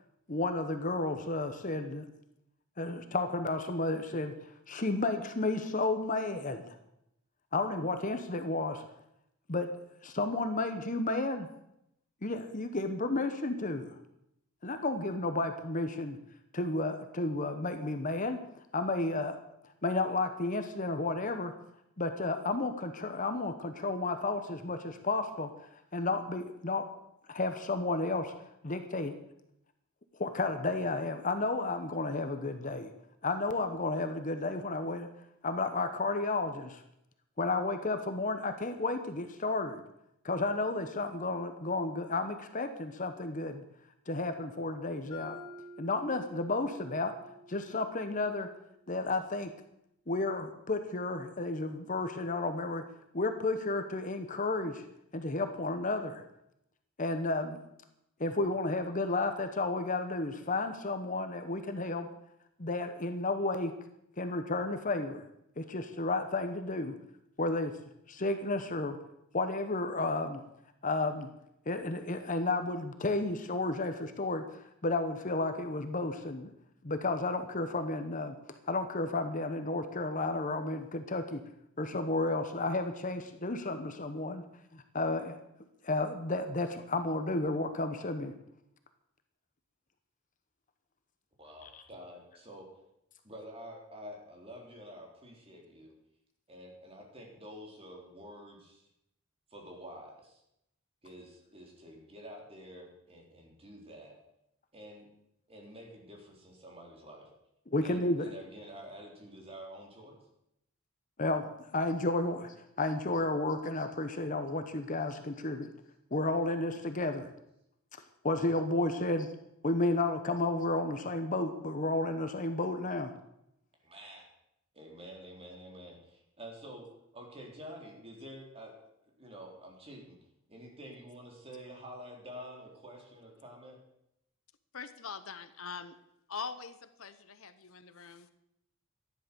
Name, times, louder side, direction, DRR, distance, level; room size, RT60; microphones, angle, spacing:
voice 1, 0.3-2.0 2.8-6.7 7.5-8.9 9.5-9.7 10.0-11.5 12.2-13.9 14.6-16.2 16.5-18.4 18.7-19.3 19.8-21.5 22.0-25.5 25.9-26.9 27.3-28.3 28.6-29.1 30.2-32.9 33.2-35.1 35.4-36.8 37.4-39.8 40.2-43.6 44.1-45.4 45.8-47.1 47.5-48.5 48.9-49.5 50.1-52.8 53.1-54.8 55.1-56.2 57.0-57.6 58.2-62.1 62.6-63.7 64.2-65.2 65.6-66.9 67.4-67.7 68.1-69.0 69.3-70.4 70.8-71.3 71.7-76.5 76.8-78.3 78.7-81.4 81.8-84.4 84.7-85.4 85.8-88.3 91.6-91.8 107.7-108.3 111.2-115.7 116.1-117.3 118.2-119.3 119.6-123.1, left 2 dB, 40° left, 8 dB, 1.0 m, -32 dB
Mallet percussion, 45.1-49.1, left 1 dB, 20° left, 4.3 m, -51 dB
voice 2, 91.4-92.7 93.2-95.9 96.5-98.9 99.5-100.4 101.0-104.2 104.7-105.1 105.5-107.3 107.8-110.2 123.8-124.3 124.7-128.7 129.2-130.2 130.5-133.8, equal, 25° right, 0 dB, 3.7 m, -48 dB
voice 3, 134.7-136.0 136.3-138.3, left 5 dB, 75° left, 12 dB, 1.0 m, -43 dB
14.0 x 11.0 x 7.0 m, 0.80 s
head